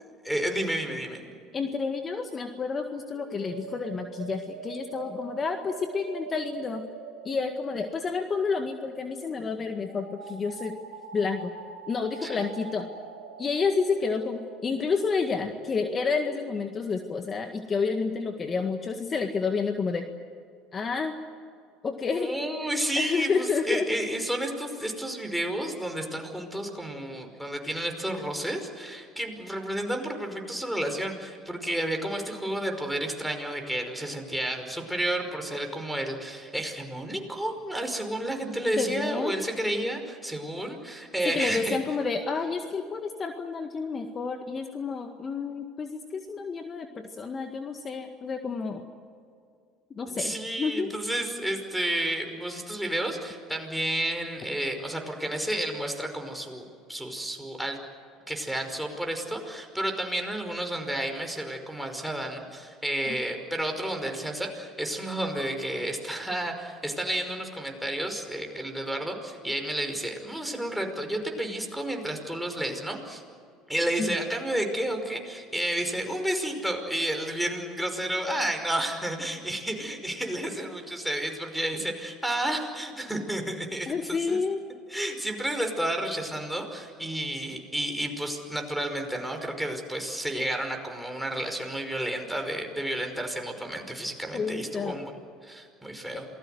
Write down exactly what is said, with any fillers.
Eh, eh, dime, dime, dime. Entre ellos, me acuerdo justo lo que le dijo del maquillaje, que ella estaba como de, ah, pues sí pigmenta lindo. Y él como de, pues a ver, pónmelo a mí, porque a mí se me va a ver mejor, porque yo soy blanco. No, dijo blanquito. Y ella sí se quedó con, incluso ella, que era en ese momento su esposa, y que obviamente lo quería mucho, sí se le quedó viendo como de, ah, ok. Uy, sí, pues eh, eh, son estos, estos videos donde están juntos, como donde tienen estos roces que representan por perfecto su relación, porque había como este juego de poder extraño de que él se sentía superior por ser como el hegemónico, según la gente le decía, o él se creía, según. Eh, sí, que le decían como de, ay, es que él puede estar con alguien mejor, y es como, mmm, pues es que es una mierda de persona, yo no sé, o sea, como... No sé. Sí, entonces, este, pues estos videos también, eh, o sea, porque en ese él muestra como su, su, su, al, que se alzó por esto, pero también en algunos donde Aimee se ve como alzada, ¿no? Eh, pero otro donde él se alza es uno donde que está, están leyendo unos comentarios, eh, el de Eduardo, y Aimee le dice, vamos a hacer un reto, yo te pellizco mientras tú los lees, ¿no? Y él le dice, ¿a cambio de qué o qué? Y le dice, un besito. Y él bien grosero, ay, no. Y, y le hacen muchos edits porque ella dice, ah. Entonces, siempre la estaba rechazando y, y, y pues naturalmente, ¿no? Creo que después se llegaron a como una relación muy violenta de, de violentarse mutuamente físicamente y estuvo muy, muy feo.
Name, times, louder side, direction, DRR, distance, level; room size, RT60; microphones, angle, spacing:
voice 1, 0.2-1.2 12.2-12.4 22.2-41.8 50.1-57.8 58.3-73.2 73.7-84.4 84.9-95.1 95.4-96.3, right 1 dB, ahead, 3 dB, 5.4 m, -31 dB
voice 2, 1.5-6.8 7.3-10.7 11.1-11.5 11.9-12.9 13.4-20.1 20.7-21.1 21.8-22.3 23.0-23.8 38.8-39.3 41.3-48.8 49.9-50.9 74.0-74.2 83.9-84.6 94.3-95.0, left 5 dB, 35° left, 6 dB, 1.8 m, -30 dB
sound 1, 3.1-16.4, right 5 dB, 90° right, 3.3 m, -44 dB
28.0 x 19.5 x 8.0 m, 2.3 s
hypercardioid pair, 70°, 0 cm